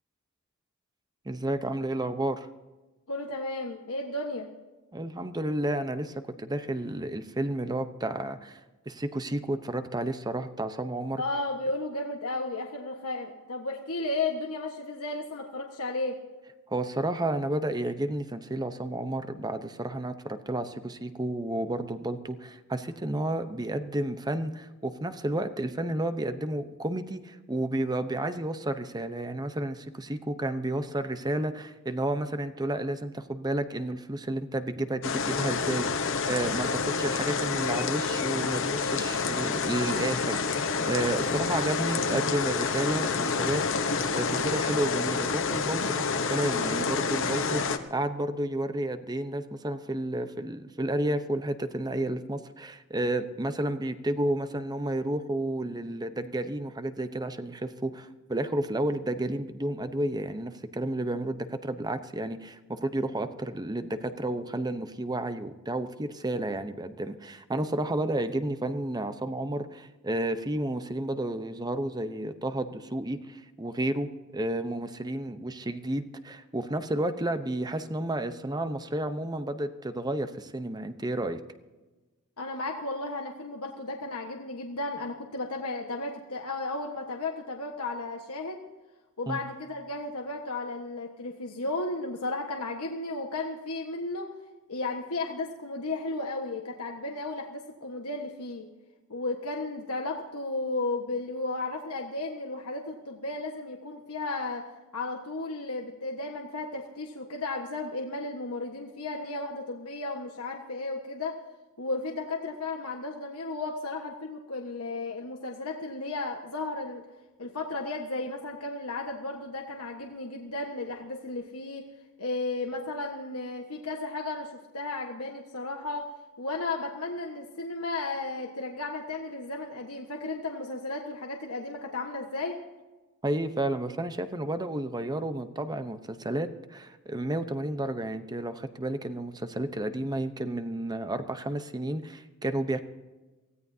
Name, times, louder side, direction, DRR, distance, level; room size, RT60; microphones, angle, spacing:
voice 1, 1.3-2.5 4.9-8.6 8.9-11.2 16.7-81.4 89.3-89.4 133.2-142.8, right 1 dB, 20° right, 10 dB, 0.8 m, -31 dB
voice 2, 3.1-4.5 11.2-16.2 82.4-88.6 89.2-94.3 94.7-98.7 99.1-104.6 104.9-111.4 111.8-117.0 117.4-121.9 122.2-126.1 126.4-132.6, left 2 dB, 75° left, 1 dB, 1.4 m, -34 dB
sound 1, 35.0-47.8, left 5 dB, 60° left, 1.0 m, -28 dB
23.5 x 16.5 x 2.8 m, 1.2 s
head